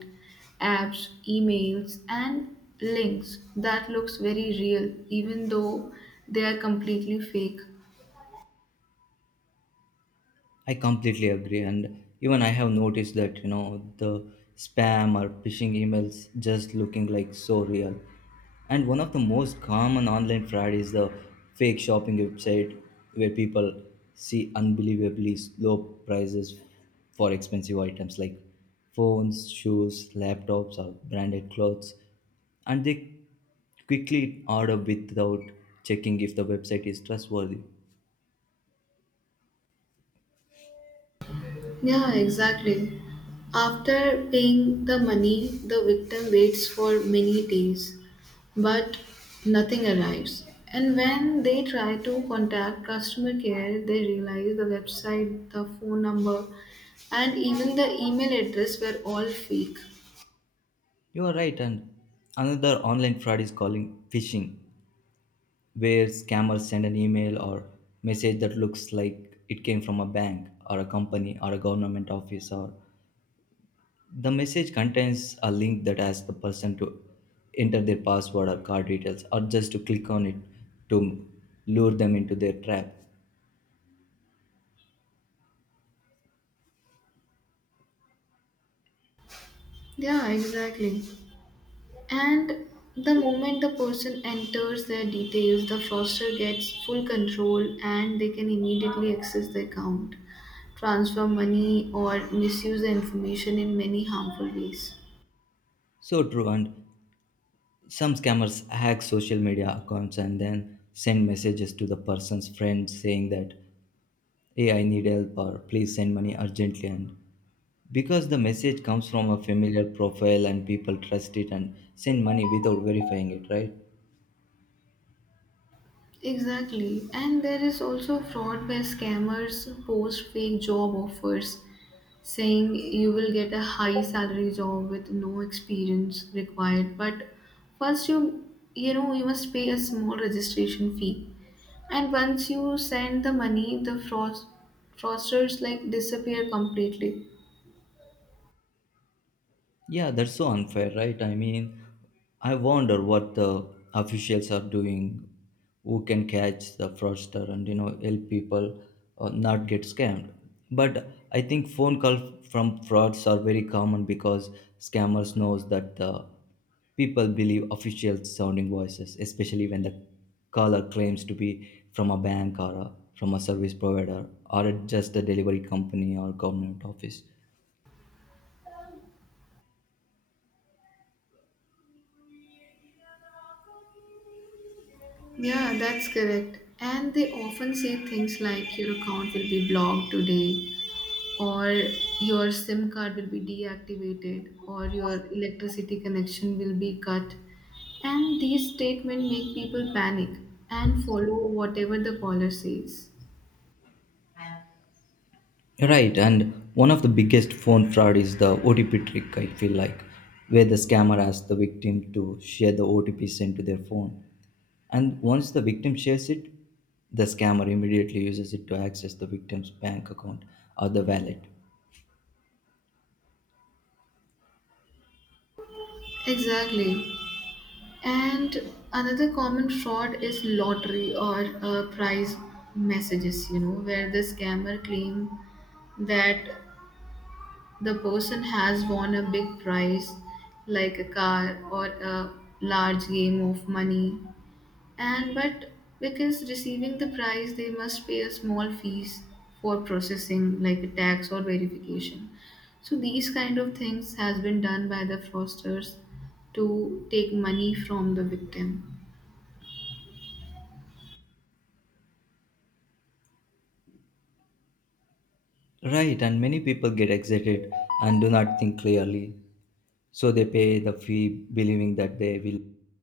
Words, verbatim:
apps, emails, and links that looks very real, even though they are completely fake. I completely agree, and even I have noticed that you know the spam or phishing emails just looking like so real. And one of the most common online fraud is the fake shopping website where people see unbelievably low prices for expensive items like phones, shoes, laptops, or branded clothes, and they quickly order without checking if the website is trustworthy. Yeah, exactly. After paying the money, the victim waits for many days, but nothing arrives. And when they try to contact customer care, they realize the website, the phone number, and even the email address were all fake. You are right, and another online fraud is calling phishing, where scammers send an email or message that looks like it came from a bank or a company or a government office, or the message contains a link that asks the person to enter their password or card details or just to click on it to lure them into their trap. Yeah, exactly. And the moment the person enters their details, the fraudster gets full control and they can immediately access the account, transfer money, or misuse the information in many harmful ways. So true, and some scammers hack social media accounts and then send messages to the person's friends saying that, hey, I need help or please send money urgently. And because the message comes from a familiar profile and people trust it and send money without verifying it, right? Exactly. And there is also fraud where scammers post fake job offers saying you will get a high salary job with no experience required. But first you you know you must pay a small registration fee. And once you send the money, the fraud fraudsters like disappear completely. Yeah, that's so unfair, right? I mean, I wonder what the officials are doing, who can catch the fraudster and you know help people uh, not get scammed. But I think phone calls from frauds are very common because scammers knows that the people believe official sounding voices, especially when the caller claims to be from a bank or a, from a service provider or just a delivery company or government office. Yeah, that's correct. And they often say things like your account will be blocked today, or your SIM card will be deactivated, or your electricity connection will be cut. And these statements make people panic and follow whatever the caller says. Right, and one of the biggest phone fraud is the O T P trick, I feel like, where the scammer asks the victim to share the O T P sent to their phone. And once the victim shares it, the scammer immediately uses it to access the victim's bank account or the wallet. Exactly. And another common fraud is lottery or uh, prize messages, you know, where the scammer claim that the person has won a big prize like a car or a large game of money, and but because receiving the prize they must pay a small fees for processing like a tax or verification. So these kind of things has been done by the fraudsters to take money from the victim. Right, and many people get excited and do not think clearly. So they pay the fee believing that they will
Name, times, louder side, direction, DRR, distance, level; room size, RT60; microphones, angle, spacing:
voice 1, 0.0-2.5 2.8-7.5 8.2-8.4 41.2-47.9 48.2-59.9 89.3-89.5 90.0-91.2 91.9-92.6 93.0-105.0 126.2-131.6 132.3-137.3 137.8-138.4 138.8-141.2 141.8-144.4 145.0-147.2 178.7-179.0 185.4-186.5 186.8-197.3 197.7-200.4 200.7-203.0 225.6-235.5 235.7-236.9 237.2-242.3 242.6-244.2 245.0-245.7 246.0-249.2 249.6-256.3 256.5-259.0 259.6-261.2, equal, ahead, 6 dB, 0.6 m, -27 dB
voice 2, 10.7-11.9 12.2-14.2 14.6-18.0 18.7-21.3 21.6-22.8 23.1-23.7 24.2-25.8 26.1-26.5 27.2-28.3 29.0-31.9 32.7-33.0 33.9-35.5 35.8-37.6 40.6-41.0 61.1-61.8 62.4-64.5 65.8-67.6 68.0-69.1 69.5-72.7 74.1-76.9 77.5-80.3 80.9-81.2 81.7-82.8 106.0-106.7 107.9-110.6 111.0-113.5 114.6-117.1 117.9-121.7 122.0-123.7 149.9-151.7 152.4-153.7 153.9-155.3 155.8-158.7 159.2-160.2 160.7-161.0 161.3-162.2 162.5-164.5 164.9-166.2 167.0-169.9 170.5-171.6 172.0-172.9 173.2-177.2 183.1-184.7 185.0-185.4 188.7-188.8 194.8-195.1 204.4-204.6 205.8-214.1 214.9-216.4 217.1-220.4 220.8-221.4 265.8-269.3 270.1-272.6, left 4 dB, 40° left, 16 dB, 0.3 m, -25 dB
7.2 x 4.0 x 6.6 m, 0.68 s
head